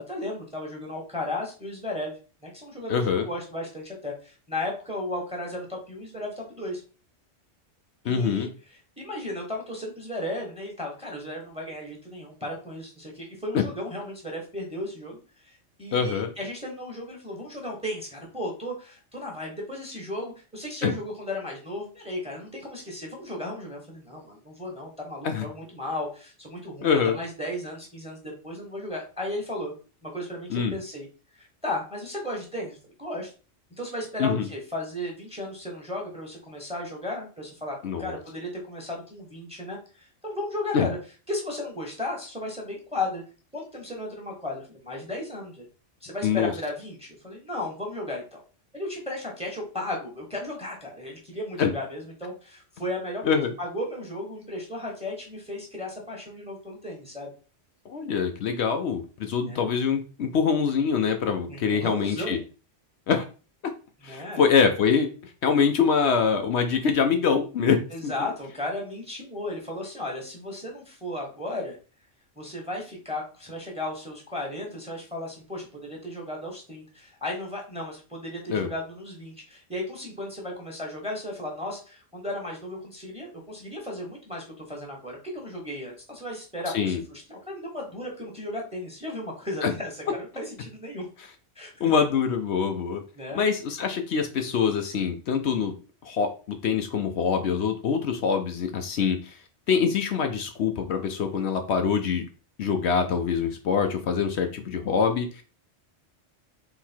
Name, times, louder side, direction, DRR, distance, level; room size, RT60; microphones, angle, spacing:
voice 1, 0.1-2.1 2.4-6.8 8.0-8.5 9.0-29.7 30.0-31.1 31.3-33.3 33.8-41.0 41.3-43.2 43.5-45.7 46.0-48.4 48.7-57.3 59.5-59.6 61.5-62.4 64.0-64.5 67.9-71.8 72.4-91.1 91.5-91.7 93.2-93.4, left 1 dB, 5° right, 0 dB, 1.3 m, -35 dB
voice 2, 2.9-3.3 8.0-8.5 13.5-13.6 15.9-16.3 20.8-20.9 25.2-25.4 26.8-27.2 30.5-30.7 34.2-34.5 37.8-38.1 40.7-40.9 46.2-46.5 51.6-51.7 53.2-53.5 57.9-62.4 63.1-63.3 63.6-63.7 64.0-67.8 68.0-68.1 78.5-78.7 86.7-87.0 89.6-89.7 91.8-93.0 93.3-95.8 96.0-99.4 99.7-102.2 102.6-105.4, left 6 dB, 70° left, 6 dB, 0.9 m, -24 dB
3.9 x 3.1 x 4.4 m, 0.36 s
omnidirectional pair, 1.2 m